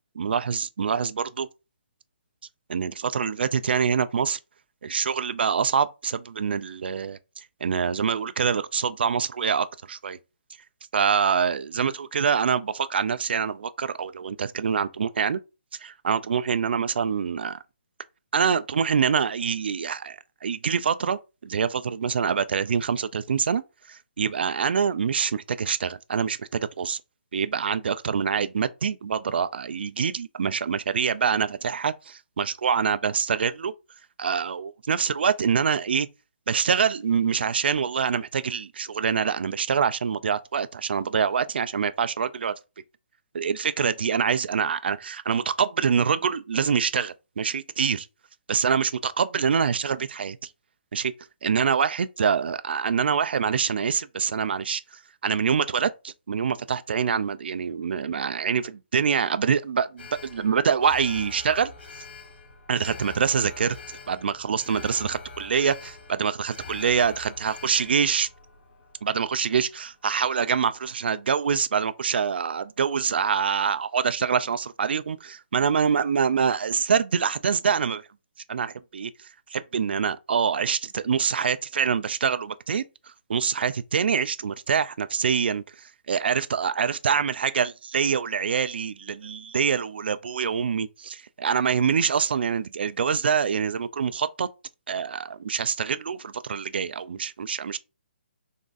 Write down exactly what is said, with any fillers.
ملاحظ ملاحظ برضو ان الفترة اللي فاتت يعني هنا في مصر الشغل بقى اصعب بسبب ان ال ان زي ما يقول كده الاقتصاد بتاع مصر وقع اكتر شوية. فزي ما تقول كده انا بفكر عن نفسي، يعني انا بفكر، او لو انت هتكلمني عن طموحي يعني، انا طموحي ان انا مثلا، انا طموحي ان انا ي... يجي لي فتره اللي هي فتره مثلا ابقى ثلاثين خمسة وثلاثين سنه، يبقى انا مش محتاج اشتغل، انا مش محتاج اتوظف، بيبقى عندي اكتر من عائد مادي بقدر يجي لي مش... مشاريع بقى انا فاتحها، مشروع انا بستغله. آه وفي نفس الوقت ان انا ايه، بشتغل مش عشان والله انا محتاج الشغلانه، لا انا بشتغل عشان مضيعه وقت، عشان انا بضيع وقتي، عشان ما ينفعش راجل يقعد في البيت. الفكره دي انا عايز، انا انا انا متقبل ان الرجل لازم يشتغل ماشي كتير، بس انا مش متقبل ان انا هشتغل بيت حياتي ماشي. ان انا واحد آه، ان انا واحد معلش انا اسف، بس انا معلش، انا من يوم ما اتولدت، من يوم ما فتحت عيني على المد... يعني م- م- عيني في الدنيا أبد... ب... ب... لما بدأ وعي يشتغل، انا دخلت مدرسه، ذاكرت، بعد ما خلصت مدرسه دخلت كليه، بعد ما دخلت كليه دخلت هخش جيش، بعد ما اخش جيش هحاول اجمع فلوس عشان اتجوز، بعد ما اخش اتجوز هقعد اشتغل عشان اصرف عليهم. ما انا ما ما ما, ما سرد الاحداث ده انا ما بحبوش. انا احب ايه، احب ان انا اه عشت ت- نص حياتي فعلا بشتغل وبجتهد، ونص حياتي التاني عشت مرتاح نفسيا. آه، عرفت عرفت اعمل حاجه ليا ولعيالي، ل- ليا ولابويا وامي. انا ما يهمنيش اصلا يعني الجواز ده، يعني زي ما يكون مخطط، آه، مش هستغله في الفتره اللي جايه، او مش مش مش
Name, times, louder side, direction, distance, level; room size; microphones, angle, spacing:
voice 1, 0.2-1.5 2.7-4.4 4.8-10.2 10.9-15.4 15.8-17.6 18.3-23.6 23.9-27.0 27.3-33.7 34.2-36.1 36.5-42.5 43.3-48.1 48.5-50.4 50.9-51.1 51.4-61.7 62.7-63.8 64.1-68.3 69.0-78.0 78.5-82.8 83.3-94.5 94.9-97.8, right 6 dB, 65° right, 0.4 m, -25 dB
Alarm, 60.0-70.2 70.6-70.7, left 4 dB, 75° left, 1.1 m, -44 dB
3.6 x 2.5 x 3.9 m
hypercardioid pair, 170°, 6 cm